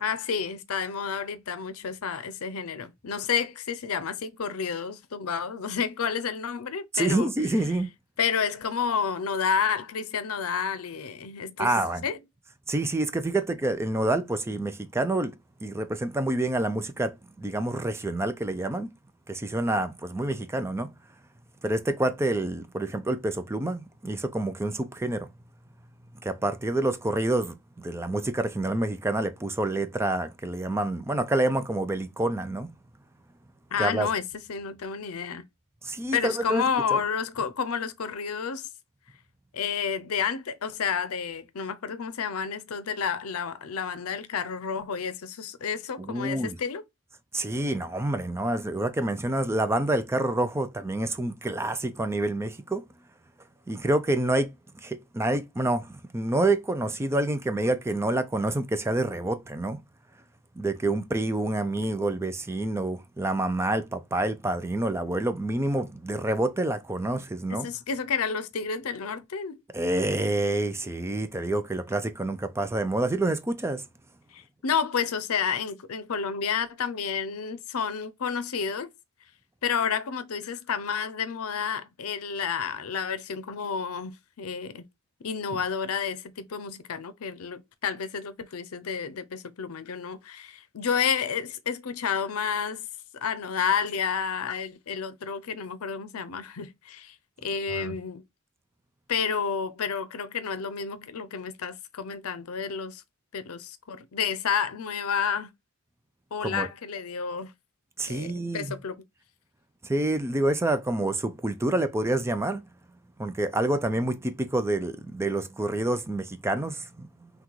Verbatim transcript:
Ah, sí, está de moda ahorita mucho esa, ese género. No sé si se llama así corridos tumbados, no sé cuál es el nombre, Sí, sí, pero, sí, sí, sí. pero es como Nodal, Cristian Nodal y Ah, estos, bueno. ¿sí? Sí, sí, es que fíjate que el nodal, pues sí, mexicano y representa muy bien a la música, digamos, regional que le llaman, que sí suena, pues, muy mexicano, ¿no? Pero este cuate, el, por ejemplo, el Peso Pluma, hizo como que un subgénero, que a partir de los corridos de la música regional mexicana le puso letra que le llaman, bueno, acá le llaman como belicona, ¿no? Que Ah, no, hablas, ese sí no tengo ni idea. sí, Pero tal es vez lo has como escuchado. los, co- como los corridos eh, de antes, o sea, de, no me acuerdo cómo se llamaban estos de la, la, la banda del carro rojo y eso, eso, eso, como de ese Uy, estilo. sí, no, hombre, ¿no? Es- Ahora que mencionas, la banda del Carro Rojo también es un clásico a nivel México. Y creo que no hay, que- nadie, bueno, no he conocido a alguien que me diga que no la conoce, aunque sea de rebote, ¿no? De que un primo, un amigo, el vecino, la mamá, el papá, el padrino, el abuelo, mínimo de rebote la conoces, Eso, ¿no? es, eso que eran los Tigres del Norte. ¡Ey! Sí, te digo que lo clásico nunca pasa de moda. ¿Sí los escuchas? No, pues o sea, en, en Colombia también son conocidos, pero ahora como tú dices, está más de moda el- la, la versión como eh, innovadora de ese tipo de música, ¿no? Que lo- tal vez es lo que tú dices de, de Peso Pluma. Yo no, yo he es- escuchado más a Nodal y a el, el otro que no me acuerdo cómo se llama. Ah. Em, pero, pero creo que no es lo mismo que lo que me estás comentando de los, de los, cor- de esa nueva Como, ola que le dio eh, sí, Peso Pluma. sí, digo, esa como subcultura le podrías llamar, porque algo también muy típico del- de los corridos mexicanos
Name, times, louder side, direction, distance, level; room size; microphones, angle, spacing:
voice 1, 0.0-7.3 8.2-11.7 12.0-12.2 33.7-34.2 34.5-35.4 36.1-38.7 39.5-46.8 67.6-69.6 74.3-78.9 79.6-84.8 85.2-92.9 93.1-97.2 97.4-98.2 99.1-103.0 103.3-105.5 106.3-107.5 108.1-109.0, left 6 dB, 90° left, 0.6 m, -30 dB
voice 2, 6.9-7.9 11.6-12.0 12.7-15.4 15.6-18.9 19.3-20.9 21.6-25.3 26.1-32.7 33.8-34.1 35.8-36.6 36.9-37.0 46.0-46.6 47.3-52.8 53.7-54.5 54.8-59.8 60.6-67.7 69.7-73.8 97.7-97.9 106.4-106.7 108.0-108.8 109.8-112.6 113.2-117.3, right 2 dB, 10° right, 0.4 m, -27 dB
5.8 x 2.3 x 3.1 m
head